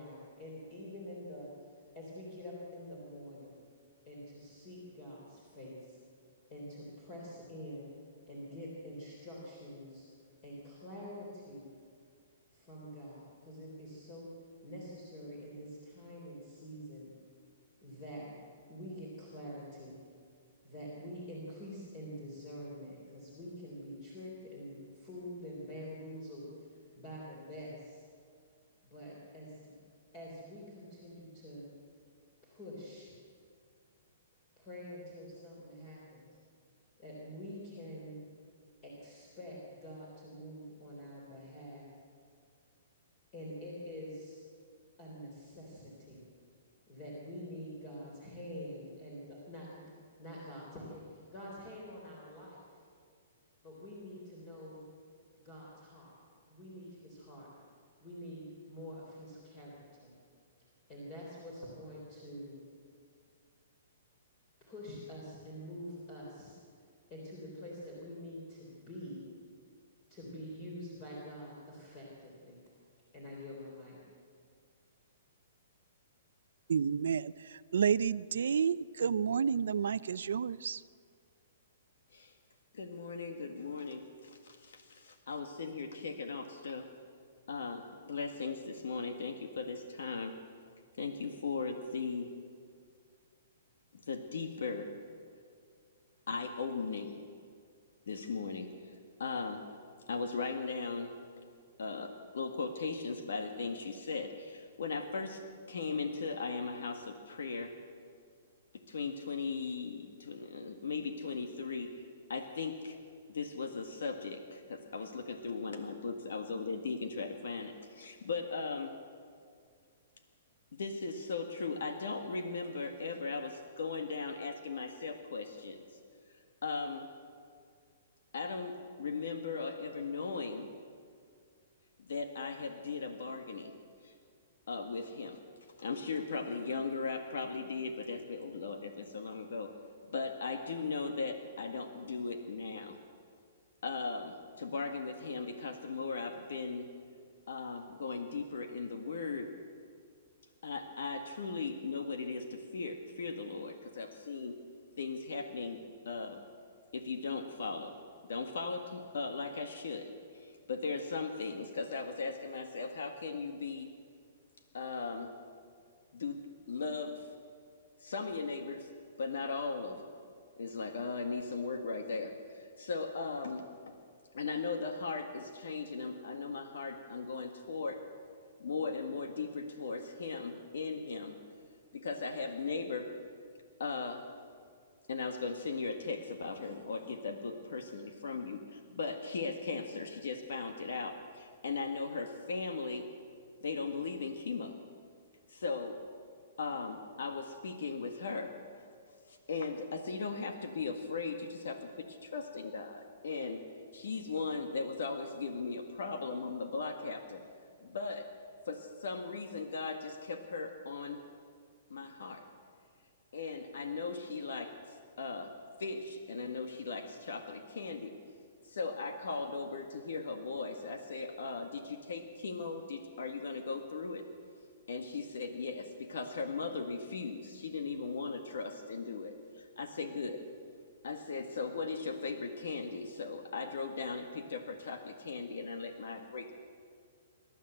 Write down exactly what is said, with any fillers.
God. And even in the, as we get up in the morning and to seek God's face and to press in and get instructions and clarity from God, because it is so necessary in this time and season that we get clarity, that we increase in discernment, because we can be tricked and fooled and bamboozled by the best. But as as we continue to push, pray until something happens, that we can expect God to move on our behalf. And it is a necessity that we need God's hand, and not, not God's hand, God's hand on our life. But we need to know God's heart. We need his heart. We need more of his character. And that's what's going to push us and move us into the place that we need to be, to be used by God effectively. And I yield my mic. Amen. Lady D, good morning. The mic is yours. Good morning. Good morning. I was sitting here checking off stuff. Uh, blessings this morning. Thank you for this time. Thank you for the the deeper eye-opening this morning. Uh, I was writing down uh, little quotations by the things you said. When I first came into I Am a House of Prayer, between twenty, twenty maybe twenty-three, I think this was a subject, because I was looking through one of my books. I was over there digging, trying to find it. But um, this is so true. I don't remember ever, I was going down asking myself questions. Um, I don't remember or ever knowing that I had did a bargaining uh, with him. I'm sure probably younger I probably did, but that's been, oh Lord, that's been so long ago. But I do know that I don't do it now. Uh, to bargain with him, because the more I've been uh, going deeper in the Word, I, I truly know what it is to fear, fear the Lord, because I've seen things happening uh, if you don't follow. Don't follow uh, like I should, but there are some things, because I was asking myself, how can you be, um, do love some of your neighbors, but not all of them? It's like, oh, I need some work right there. So, um, and I know the heart is changing. I'm, I know my heart, I'm going toward more and more deeper towards him, in him, because I have a neighbor, uh, and I was going to send you a text about her or get that book personally from you, but she has cancer. She just found it out. And I know her family, they don't believe in chemo. So um, I was speaking with her, and I said, you don't have to be afraid. You just have to put your trust in God. And she's one that was always giving me a problem on the block captain. But for some reason, God just kept her on my heart. And I know she likes uh, fish, and I know she likes chocolate candy. So I called over to hear her voice. I said, uh, did you take chemo? Did, are you going to go through it? And she said yes, because her mother refused. She didn't even want to trust and do it. I said, good. I said, so what is your favorite candy? So I drove down and picked up her chocolate candy, and I let my great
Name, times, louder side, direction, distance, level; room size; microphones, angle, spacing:
voice 1, 0.0-1.5 1.9-3.6 4.1-6.0 6.5-7.9 8.3-10.1 10.4-11.7 12.5-14.3 14.6-17.1 17.8-18.3 18.7-20.0 20.6-28.0 28.8-29.7 30.1-31.7 32.4-33.1 34.6-36.3 37.0-38.2 38.8-41.9 43.3-44.4 45.0-46.2 46.9-49.9 50.2-52.6 53.6-54.8 55.4-56.1 56.5-57.5 58.0-60.1 60.9-62.6 64.6-66.6 67.1-69.2 70.1-72.6 73.1-74.0, equal, 20° left, 3.8 m, -46 dB
voice 2, 76.7-80.8, right 7 dB, 75° right, 0.5 m, -30 dB
voice 3, 82.7-86.9 87.5-90.3 91.0-92.3 93.9-94.9 96.3-97.2 98.1-98.9 99.2-99.6 100.1-101.1 101.8-105.4 105.7-107.7 108.9-112.0 112.3-113.0 113.3-118.9 120.7-125.8 126.6-127.1 128.3-130.7 132.0-133.8 134.0-134.1 134.7-135.4 135.8-139.7 140.1-143.0 143.8-146.9 147.5-149.5 150.6-154.5 155.0-156.4 156.9-157.9 158.2-160.1 160.3-163.9 164.7-165.3 166.1-166.4 166.7-167.3 168.0-168.9 169.2-170.1 170.6-174.0 174.3-178.0 178.6-181.4 181.9-183.1 183.8-184.3 185.1-193.1 193.6-194.7 195.5-196.0 196.6-198.5 199.3-203.6 203.9-207.4 207.8-208.3 208.6-211.2 211.9-212.4 213.3-215.5 215.8-218.1 218.6-224.2 224.9-230.4 231.0-236.5, left 4 dB, 85° left, 1.8 m, -38 dB
28.5 x 12.5 x 8.0 m
hypercardioid pair, 180°, 0 cm